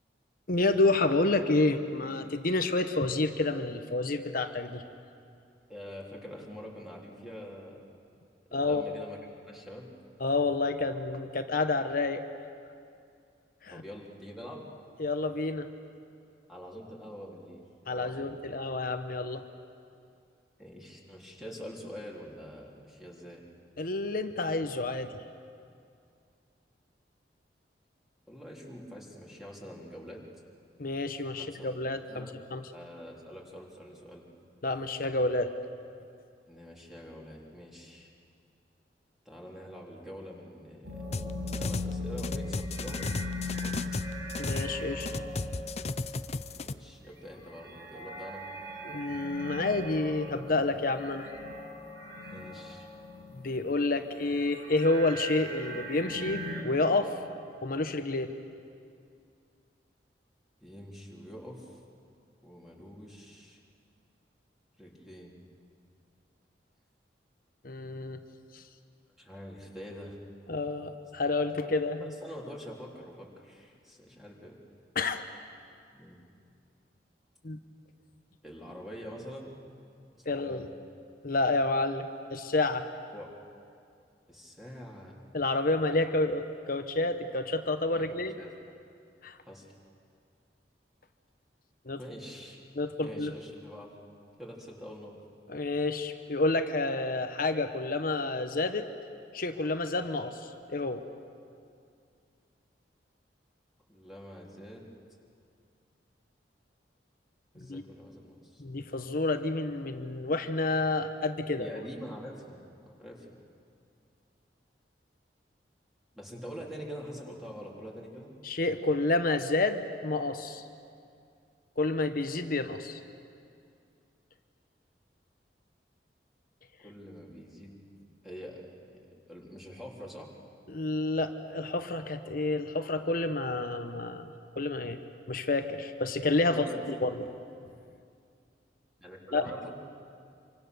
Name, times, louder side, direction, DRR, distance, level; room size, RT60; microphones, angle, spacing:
voice 1, 0.5-4.8 8.5-8.8 10.2-12.2 13.6-13.7 15.0-15.7 17.9-19.4 23.8-25.2 30.8-32.7 34.6-35.5 44.4-45.1 48.8-51.3 53.3-57.1 57.6-58.3 67.6-68.2 68.5-68.6 70.5-72.1 74.9-75.3 77.4-77.6 80.3-80.7 81.2-82.9 85.3-88.3 89.2-89.4 91.9-92.0 92.8-93.3 95.5-98.9 99.3-101.0 107.6-107.8 108.6-111.7 118.4-120.6 121.8-123.0 130.7-135.0 135.3-136.6 137.0-137.2 139.3-139.4, left 2 dB, 55° left, 8 dB, 1.1 m, -29 dB
voice 2, 5.7-7.8 8.5-9.2 9.5-9.9 13.7-14.7 16.5-18.3 20.6-23.4 28.3-30.2 31.4-31.7 32.1-32.3 32.7-34.2 36.5-38.1 39.3-41.1 41.5-43.1 43.5-44.0 46.5-48.4 52.2-52.9 60.6-61.8 62.4-63.6 64.8-65.4 69.2-70.2 72.0-74.6 75.9-76.2 78.4-79.6 80.1-80.7 83.1-83.3 84.3-85.2 87.9-88.5 89.4-89.7 92.0-92.6 93.0-93.9 94.4-95.1 103.9-104.9 107.5-108.6 111.6-113.4 116.1-118.3 126.8-127.8 128.2-129.0 129.3-130.3 136.5-137.3 139.0-139.7, equal, ahead, -3 dB, 3.5 m, -45 dB
sound 1, 40.8-53.7 54.0-56.6, left 1 dB, 70° right, 5.4 m, -39 dB
sound 2, 41.1-41.9 42.2-44.8 45.0-46.7, left 3 dB, 35° left, 0.6 m, -34 dB
27.0 x 24.5 x 6.9 m, 2.4 s
head